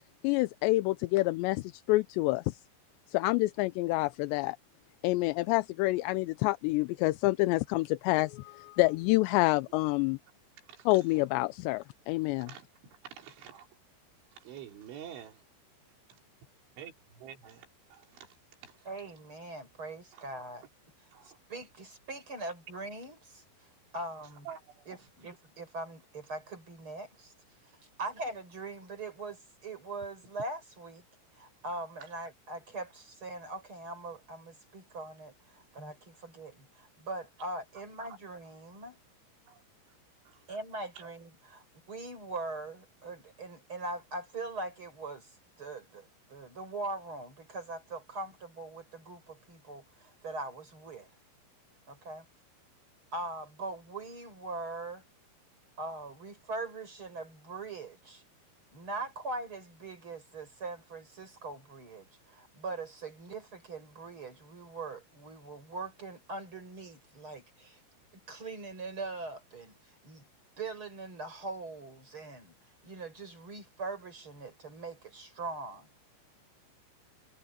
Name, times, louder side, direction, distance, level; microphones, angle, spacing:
voice 1, 0.2-2.6 3.1-4.6 5.0-10.2 10.9-12.5, left 20 dB, 80° left, 2.6 m, -28 dB
voice 2, 10.6-11.0 12.4-13.7 14.4-15.4 16.8-16.9 17.2-18.4 18.6-18.8 20.1-20.3 21.1-21.4 24.5-25.3 39.5-39.6 39.9-40.0 40.3-40.5 41.0-41.1, right 9 dB, 80° right, 5.7 m, -48 dB
voice 3, 18.9-20.7 21.0-23.4 23.9-24.5 24.9-27.3 28.0-31.0 31.3-39.0 40.5-51.1 51.9-52.3 53.1-55.0 55.8-58.2 58.7-67.8 68.3-70.3 70.6-72.5 72.8-76.0, right 2 dB, 25° right, 6.3 m, -41 dB
omnidirectional pair, 5.4 m